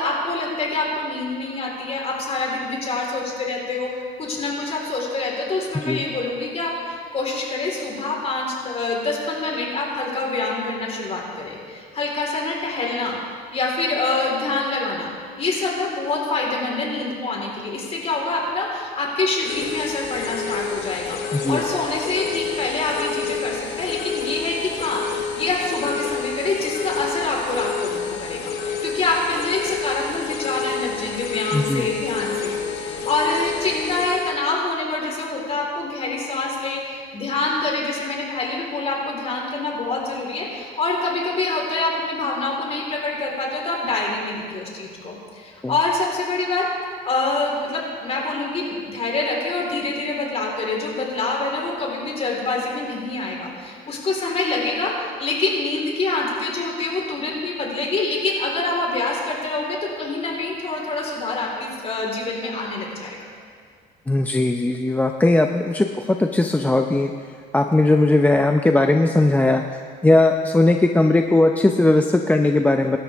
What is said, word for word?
आपको लगता है कि आपको नींद नहीं आती है, आप सारा दिन विचार सोचते रहते हो, कुछ ना कुछ आप सोचते रहते हो, तो उसमें मैं जी। ये बोलूँगी कि आप कोशिश करें सुबह पाँच अ, दस पंद्रह मिनट आप हल्का व्यायाम करना शुरुआत करें। हल्का सा ना टहलना या फिर अ, ध्यान लगाना, ये सब ना बहुत फ़ायदेमंद है नींद को आने के लिए। इससे क्या होगा, आप ना आपके शरीर में असर पड़ना स्टार्ट हो जाएगा और जी। सोने से ठीक पहले आप ये चीज़ें कर सकते हैं। लेकिन ये है कि हाँ, ये आप सुबह के समय करें जिसका असर आपको रात को नहीं करेगा, क्योंकि आपके अंदर एक सकारात्मक विचार आने लग जाएंगे व्यायाम जी। से, ध्यान से। और चिंता या तनाव होने पर जैसे होता है, आपको गहरी सांस लें, ध्यान करें, जैसे मैंने पहले भी बोला आपको ध्यान करना बहुत ज़रूरी है। और कभी-कभी होता है आप अपनी भावनाओं को नहीं प्रकट कर पाते हो, तो आप डायरी में लिखिए उस चीज़ को। और सबसे बड़ी बात अ, मतलब मैं बोलूँगी धैर्य रखें और धीरे-धीरे बदलाव करें। जो बदलाव है ना वो कभी भी जल्दबाजी में नहीं आएगा, उसको समय लगेगा। लेकिन नींद की आदतें जो होती है वो तुरंत नहीं बदलेगी, लेकिन अगर आप अभ्यास करते रहोगे तो कहीं न कहीं थोड़ा-थोड़ा सुधार आपके अ, जीवन में आने लग जाएगा। जी, जी, जी, वाक़ई आपने मुझे बहुत अच्छे सुझाव दिए। आपने जो मुझे व्यायाम के बारे में समझाया या सोने के कमरे को अच्छे से व्यवस्थित करने के बारे में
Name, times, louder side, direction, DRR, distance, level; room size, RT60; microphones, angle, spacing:
voice 1, 0.0-13.2 13.5-15.1 15.4-46.7 47.0-63.2, left 3 dB, 35° left, -2 dB, 4.2 m, -26 dB
sound 1, 19.4-34.4, left 6 dB, 85° left, 1.7 m, -29 dB
voice 2, 31.5-31.9 45.6-45.7 64.1-67.1 67.5-69.6 70.0-73.0, left 2 dB, 10° left, 4 dB, 0.6 m, -18 dB
24.5 x 12.5 x 3.6 m, 2.1 s
cardioid pair, 110°, 17 cm